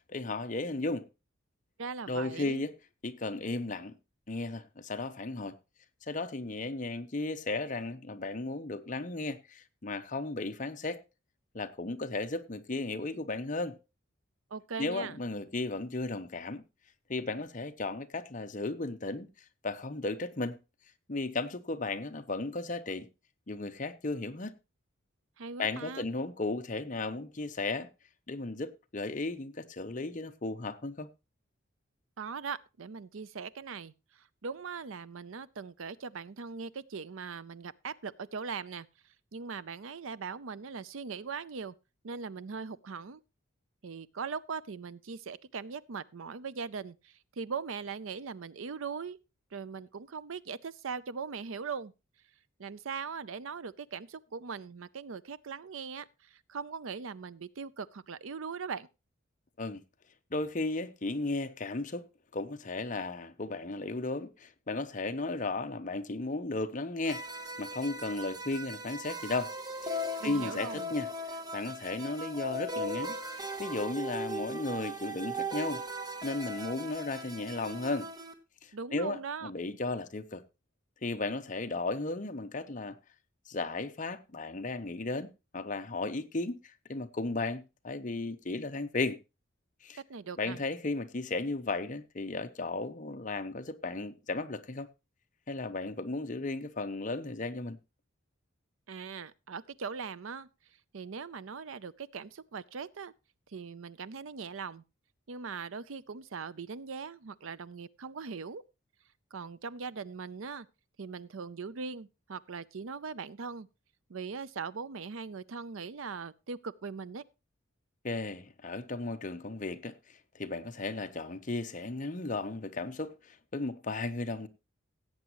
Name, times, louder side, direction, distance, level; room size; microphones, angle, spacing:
voice 1, 0.1-1.1 2.1-2.7 3.0-4.0 4.3-5.6 6.0-11.0 11.5-13.8 14.8-16.6 17.1-19.3 19.6-20.6 21.1-23.1 23.5-24.5 25.6-27.9 28.3-31.1 59.6-59.8 60.3-67.2 67.6-69.5 69.8-73.2 73.6-75.8 76.2-78.1 78.6-80.4 81.0-83.0 83.5-89.2 89.8-90.0 90.4-94.9 95.5-97.8 118.0-124.5, left 2 dB, 40° left, 0.8 m, -35 dB
voice 2, 1.8-2.6 14.5-15.2 25.4-26.0 32.2-38.9 39.3-41.7 42.0-43.2 43.8-49.2 49.5-51.9 52.6-58.9 70.2-70.9 78.7-79.5 90.1-90.6 98.9-100.5 100.9-103.1 103.5-104.8 105.3-108.6 109.3-110.7 111.0-113.7 114.1-117.2, right 5 dB, 80° right, 0.6 m, -40 dB
sound 1, 67.1-78.3, equal, 20° right, 1.1 m, -38 dB
17.0 x 8.2 x 3.0 m
head